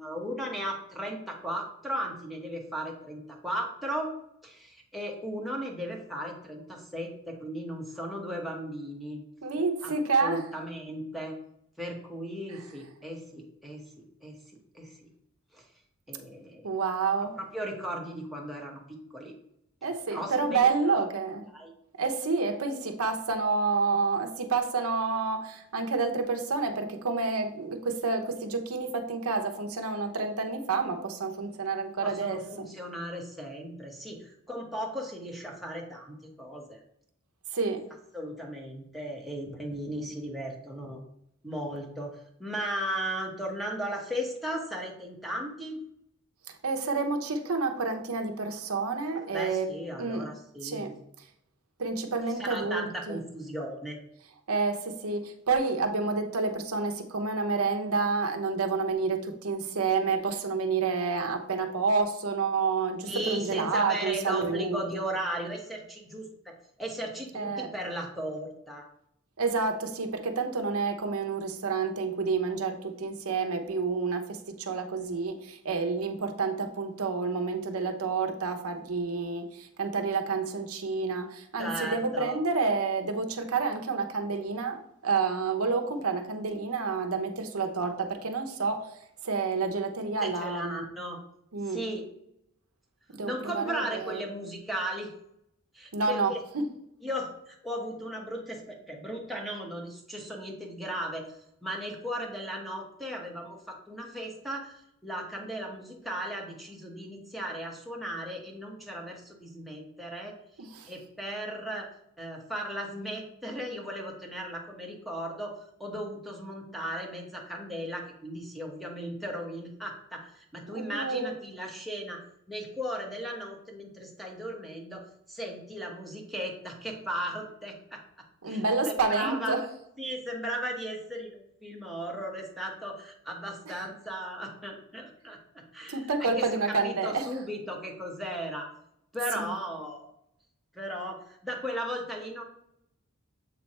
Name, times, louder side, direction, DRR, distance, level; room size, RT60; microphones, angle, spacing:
voice 1, 0.0-4.1 4.4-9.2 9.8-9.9 10.2-11.4 11.8-14.4 14.7-14.9 15.5-15.6 16.1-16.7 17.4-19.3 20.1-20.6 20.9-21.0 21.5-21.7 32.0-36.8 38.1-41.0 41.4-45.8 49.1-50.9 52.4-54.0 63.1-68.8 81.6-82.4 90.2-91.2 91.6-92.0 93.2-95.1 95.7-96.4 97.0-101.3 101.6-110.3 110.9-111.9 112.2-115.5 115.8-128.0 128.5-129.5 130.0-131.3 131.6-138.7 139.1-140.1 140.7-142.4, equal, ahead, -2 dB, 1.0 m, -36 dB
voice 2, 9.4-10.4 16.6-17.4 19.8-21.4 22.0-32.7 37.5-37.9 46.6-49.7 50.0-50.3 50.6-50.9 51.8-53.2 54.5-64.8 67.3-67.7 69.4-88.9 89.2-90.8 91.5-91.8 93.1-94.2 95.9-96.6 110.6-110.9 120.7-121.3 128.4-129.6 133.7-133.8 135.9-137.3 139.3-139.5, right 4 dB, 85° right, 5 dB, 0.8 m, -29 dB
7.5 x 3.3 x 4.2 m, 0.76 s
head